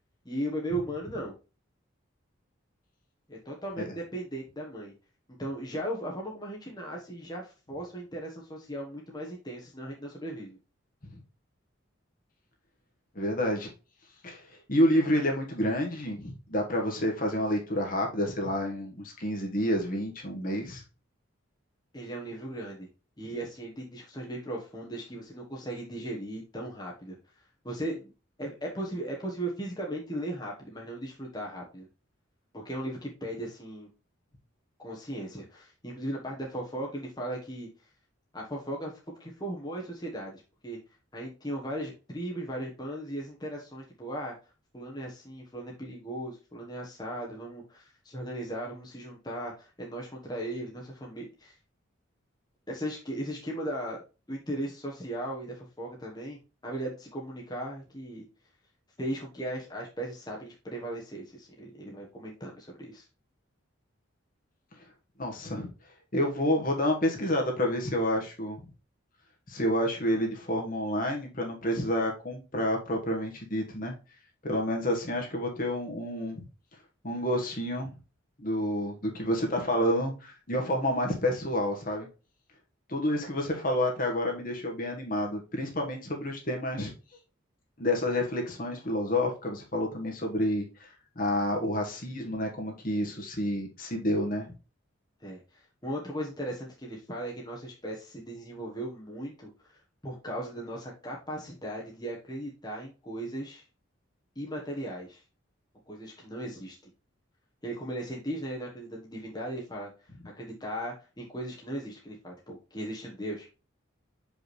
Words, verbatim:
E o bebê humano, não. É totalmente é. dependente da mãe. Então, já a forma como a gente nasce já força uma interação social muito mais intensa, senão a gente não sobrevive. Verdade. E o livro, ele é muito grande, dá para você fazer uma leitura rápida, sei lá, em uns quinze dias, vinte, um mês? Ele é um livro grande. E, assim, tem discussões bem profundas que você não consegue digerir tão rápido. Você, é, é, possível, é possível fisicamente ler rápido, mas não desfrutar rápido. Porque é um livro que pede, assim, consciência. Inclusive, na parte da fofoca, ele fala que a fofoca foi porque formou as sociedades. Porque aí tinham várias tribos, vários bandos, e as interações, tipo, ah, fulano é assim, fulano é perigoso, fulano é assado, vamos se organizar, vamos se juntar, é nós contra eles, nossa família. Essa, esse esquema da, do interesse social e da fofoca também, a habilidade de se comunicar, que fez com que as, as peças sábias prevalecessem, assim. Ele, ele vai comentando sobre isso. Nossa, eu vou, vou dar uma pesquisada para ver se eu acho se eu acho ele de forma online, para não precisar comprar propriamente dito, né? Pelo menos assim, acho que eu vou ter um, um, um gostinho do, do que você está falando de uma forma mais pessoal, sabe? Tudo isso que você falou até agora me deixou bem animado, principalmente sobre os temas dessas reflexões filosóficas. Você falou também sobre ah, o racismo, né? Como que isso se, se deu, né? É. Uma outra coisa interessante que ele fala é que nossa espécie se desenvolveu muito por causa da nossa capacidade de acreditar em coisas imateriais, ou coisas que não existem. Ele, como ele é cientista, né, ele não acredita em divindade, ele fala acreditar em coisas que não existem. Que ele fala, tipo, que existe um Deus.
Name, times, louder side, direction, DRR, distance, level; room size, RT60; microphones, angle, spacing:
voice 1, 0.2-1.3 3.3-4.9 5.4-10.6 21.9-22.9 23.2-27.2 27.6-28.1 28.4-31.9 32.5-33.9 34.8-37.7 38.3-38.9 39.2-40.8 41.1-44.4 44.7-51.5 52.7-54.0 54.3-58.2 59.0-63.0 95.2-99.5 100.0-103.6 104.4-105.2 105.9-106.8 107.6-109.9 110.3-113.5, right 1 dB, 20° left, -2 dB, 1.2 m, -37 dB
voice 2, 13.1-13.7 14.2-14.4 14.7-20.8 65.2-65.7 66.1-68.6 69.5-73.9 74.4-76.4 77.0-77.9 78.4-82.1 82.9-86.9 87.8-90.9 91.1-94.5, left 1 dB, 40° left, 1 dB, 1.3 m, -29 dB
6.1 x 5.2 x 3.2 m, 0.32 s
head